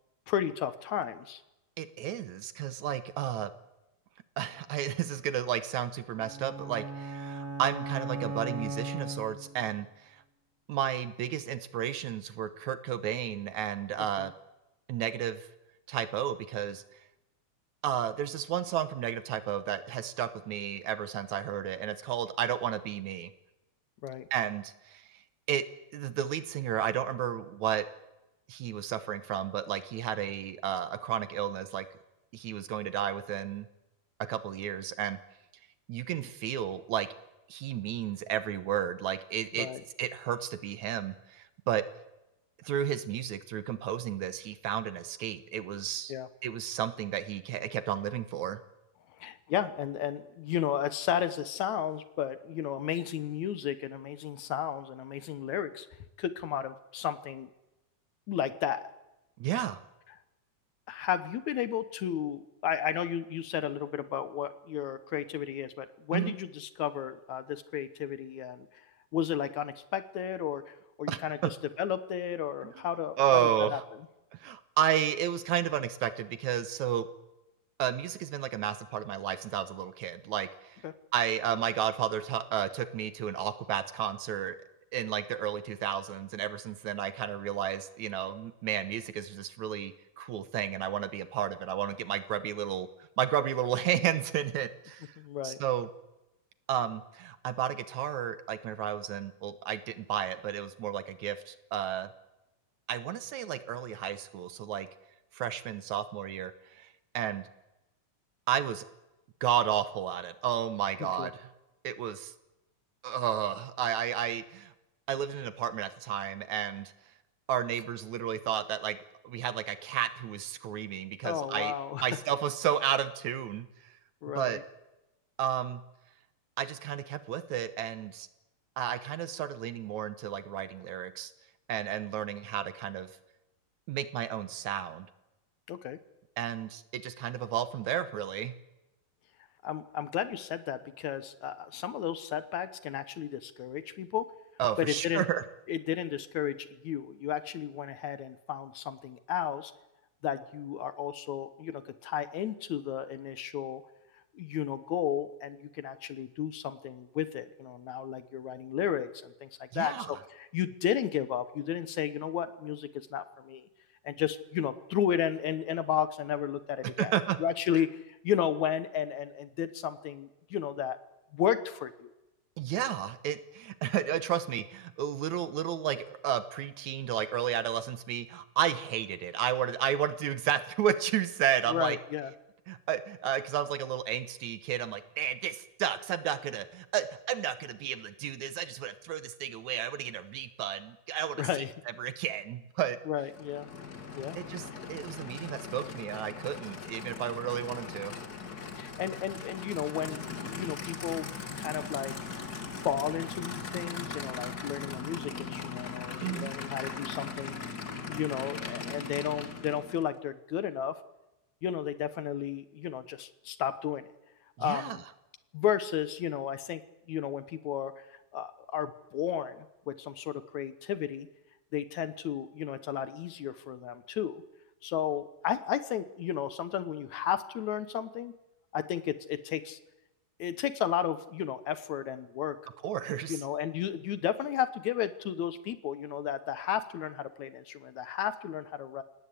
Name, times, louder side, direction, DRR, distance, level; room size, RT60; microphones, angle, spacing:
voice 1, 0.3-1.4 14.2-14.3 24.0-24.3 39.6-39.8 46.1-46.3 49.2-55.9 56.2-57.5 58.3-58.8 60.9-68.7 69.1-73.2 73.7-73.8 80.8-80.9 95.2-95.6 111.2-111.3 121.2-122.0 124.2-124.6 135.7-136.0 139.6-144.3 144.8-145.3 145.7-149.7 150.2-153.8 154.4-163.7 164.0-167.1 167.4-171.0 171.3-172.1 181.7-182.3 191.4-191.7 193.1-193.7 194.2-194.4 198.8-201.3 201.6-202.2 202.8-207.5 208.0-211.0 211.6-214.0 214.6-215.0 215.5-216.8 217.1-221.3 221.7-224.4 224.8-228.3 228.7-229.8 230.4-232.6 233.3-239.0, left 10 dB, 70° left, 13 dB, 2.3 m, -33 dB
voice 2, 1.8-3.5 4.4-10.2 10.7-14.3 14.9-15.5 15.9-16.8 17.8-23.3 24.3-25.0 25.5-25.6 25.9-27.9 28.5-31.9 32.3-33.7 34.3-35.2 35.9-37.1 37.5-39.7 40.0-41.8 42.6-46.1 46.4-48.6 59.4-59.8 66.1-66.3 71.1-71.5 72.6-72.7 73.2-73.8 74.3-77.1 77.8-80.8 81.1-84.6 84.9-92.9 93.2-95.2 95.4-95.9 96.7-102.1 102.9-104.9 105.3-106.9 107.1-107.4 108.5-108.8 109.4-111.5 111.8-112.3 113.0-114.7 115.1-116.9 117.5-119.0 119.2-121.7 122.0-123.7 124.4-124.6 125.4-125.8 126.6-128.3 128.8-131.3 131.7-133.1 133.9-135.1 136.4-138.5 144.6-145.4 159.7-160.1 167.0-167.4 172.6-182.0 182.7-191.4 192.0-193.0 194.4-198.1 206.2-206.5 214.6-215.0 232.8-233.4, right 10 dB, 70° right, 13 dB, 2.3 m, -32 dB
sound 1, 6.1-9.6, right 3 dB, 5° right, 5.3 m, -38 dB
Aircraft / Idling, 193.2-210.1, left 5 dB, 40° left, 1.7 m, -40 dB
29.5 x 18.0 x 8.4 m, 0.97 s
omnidirectional pair, 3.6 m